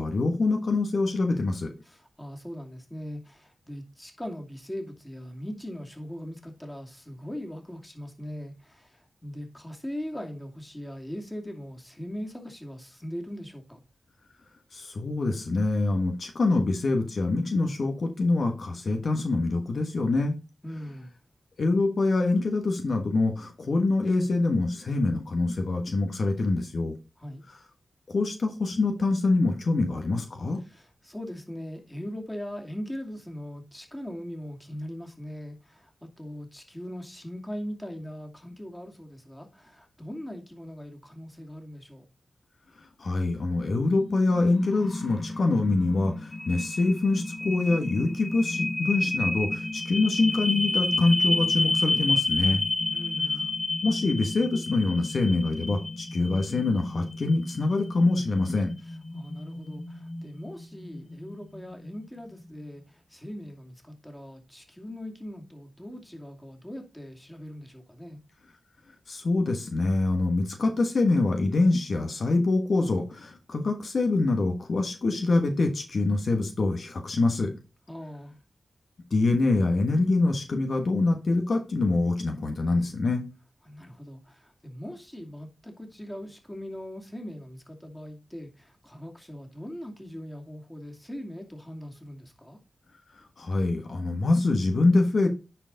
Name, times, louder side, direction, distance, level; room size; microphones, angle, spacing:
voice 1, 0.0-1.7 14.7-20.4 21.6-26.9 28.1-30.6 43.0-52.6 53.8-58.7 69.1-77.5 79.1-83.2 93.4-95.3, left 3 dB, 75° left, 1.3 m, -25 dB
voice 2, 1.8-13.8 20.6-21.1 27.2-27.4 30.6-42.0 52.9-53.5 59.1-68.2 77.9-78.3 83.6-92.6, equal, 15° left, 2.6 m, -40 dB
sound 1, 43.9-62.0, left 2 dB, 30° left, 1.9 m, -31 dB
9.9 x 4.7 x 4.0 m
cardioid pair, 50°, 0 cm